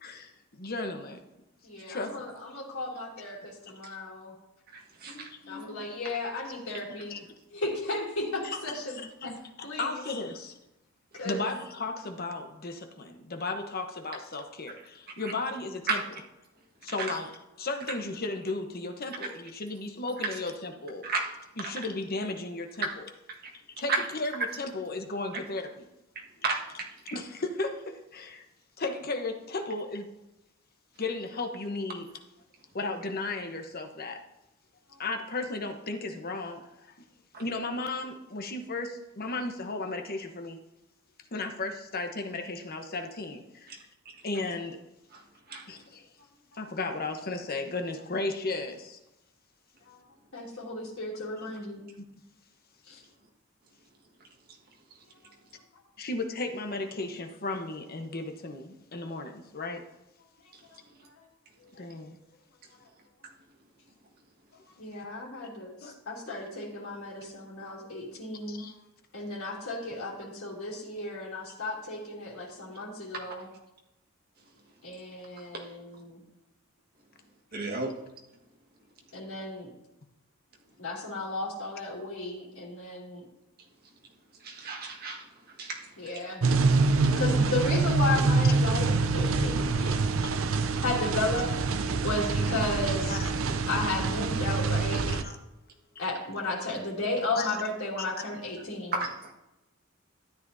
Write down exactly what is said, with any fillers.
Journaling. Yeah, I'm gonna I'm gonna call my therapist tomorrow. I'm be like, yeah, I need therapy. Get me a session, please. After this, the Bible talks about discipline. The Bible talks about self-care. Your body is a temple. So like certain things you shouldn't do to your temple. You shouldn't be smoking in your temple. You shouldn't be damaging your temple. Taking care of your temple is going to therapy. Taking care of your temple is getting the help you need without denying yourself that. I personally don't think it's wrong. You know, my mom, when she first, my mom used to hold my medication for me when I first started taking medication when I was seventeen. And I forgot what I was going to say. Goodness gracious. Ask the Holy Spirit to remind you. She would take my medication from me and give it to me in the mornings, right? Dang. Yeah, I had to, I started taking my medicine when I was eighteen, and then I took it up until this year, and I stopped taking it like some months ago, and... Did it help? And then, that's when I lost all that weight, and then, yeah. Because the reason why my anxiety had developed was because I had moved out, right? At when I turned the day of my birthday when I turned eighteen,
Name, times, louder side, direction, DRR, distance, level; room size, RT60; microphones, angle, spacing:
voice 1, 0.0-1.2 1.9-2.3 5.1-5.9 6.9-7.3 8.4-8.8 9.2-10.6 11.2-16.0 16.8-17.3 17.6-21.1 21.6-23.0 23.8-25.9 27.1-28.4 28.8-30.1 31.0-32.1 32.7-34.2 35.0-37.0 37.4-40.6 41.3-43.8 44.2-44.8 45.7-46.1 46.5-49.0 51.4-51.5 56.0-59.8 61.7-62.2 64.5-64.6 65.8-65.9 66.3-66.6 68.5-68.8 90.2-90.3 93.1-93.3 95.1-95.4 97.3-97.6 98.0-98.1, left 3 dB, 45° left, 6 dB, 1.0 m, -35 dB
voice 2, 1.6-4.3 5.5-7.1 7.5-9.3 9.6-10.0 11.1-11.4 34.9-35.0 49.9-50.0 50.3-51.8 52.9-53.0 64.8-68.6 69.1-73.5 74.8-76.2 79.1-79.7 80.8-83.2 86.0-86.4 87.2-89.9 90.8-91.5 91.7-93.1 93.7-95.0 96.0-99.0, left 2 dB, 80° left, -4 dB, 2.9 m, -34 dB
voice 3, 4.7-5.3 15.9-16.0 21.0-21.2 21.6-21.7 23.9-24.0 26.4-26.6 45.5-45.6 77.5-77.9 84.4-85.2 85.6-85.9 98.9-99.3, right 3 dB, 50° right, 0 dB, 1.6 m, -31 dB
sound 1, 86.4-95.2, right 3 dB, 70° right, 0.6 m, -26 dB
13.0 x 9.3 x 2.7 m, 0.93 s
head